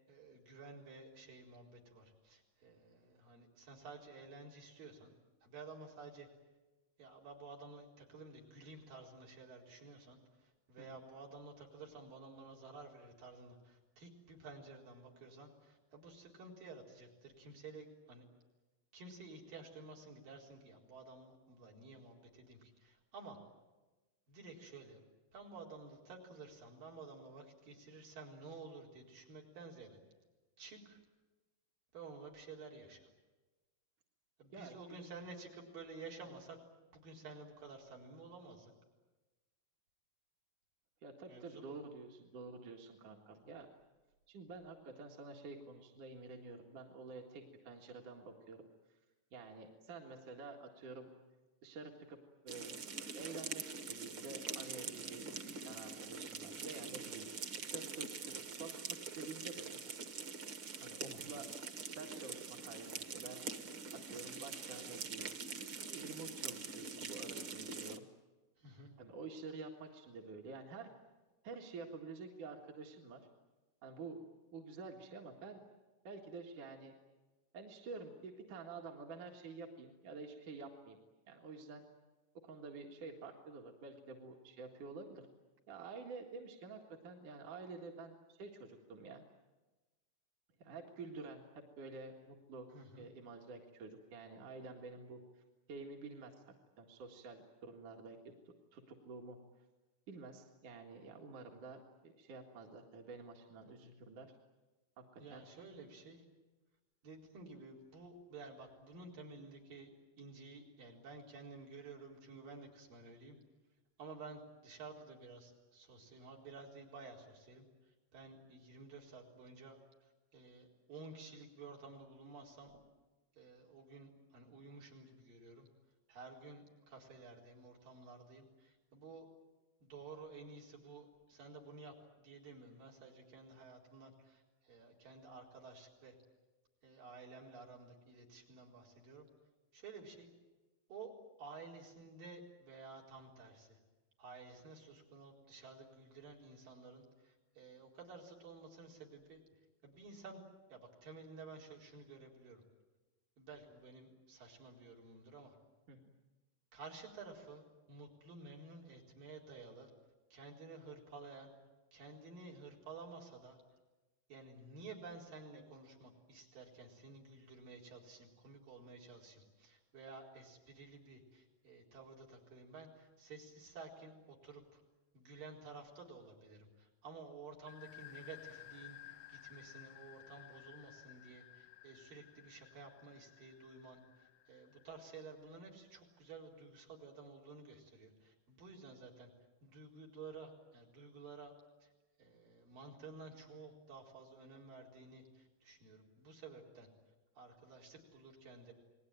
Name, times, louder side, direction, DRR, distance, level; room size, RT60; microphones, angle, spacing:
voice 1, 0.1-5.1 5.4-6.3 7.0-18.3 18.9-23.4 24.3-25.0 25.3-30.0 30.6-31.0 31.9-33.1 34.4-36.6 36.9-38.7 41.3-41.8 61.0-61.3 68.6-68.9 92.7-93.1 105.2-106.2 107.0-109.9 110.2-113.4 114.0-117.7 118.1-122.7 123.4-125.7 126.1-129.3 129.8-136.2 136.8-139.3 139.7-140.3 140.9-141.1 141.4-143.8 144.2-149.4 149.8-152.6 153.4-155.6 156.7-159.9 160.3-161.5 161.9-163.6 164.3-174.8 175.1-189.3 189.6-191.5 191.8-191.9 192.2-196.9 197.4-198.7, right 3 dB, 90° right, -1 dB, 6.1 m, -53 dB
voice 2, 34.5-35.0 41.0-43.7 44.3-48.6 48.9-49.0 49.3-51.1 51.6-52.2 52.4-52.8 53.1-57.3 57.6-59.8 60.8-61.5 62.0-63.4 63.9-65.3 65.9-68.1 69.0-70.9 71.4-73.2 73.8-74.2 74.5-75.6 76.0-76.9 77.5-81.0 81.3-81.9 82.4-85.3 85.7-89.2 90.6-92.7 93.0-95.4 95.7-96.3 96.8-99.4 100.1-104.3 105.0-105.4 155.9-156.0, right 4 dB, 70° right, 1 dB, 3.3 m, -50 dB
sound 1, 52.5-68.0, right 5 dB, 50° right, 1.7 m, -45 dB
sound 2, 177.7-185.1, left 16 dB, 75° left, 1.3 m, -56 dB
29.0 x 20.5 x 9.2 m, 1.2 s
omnidirectional pair, 3.8 m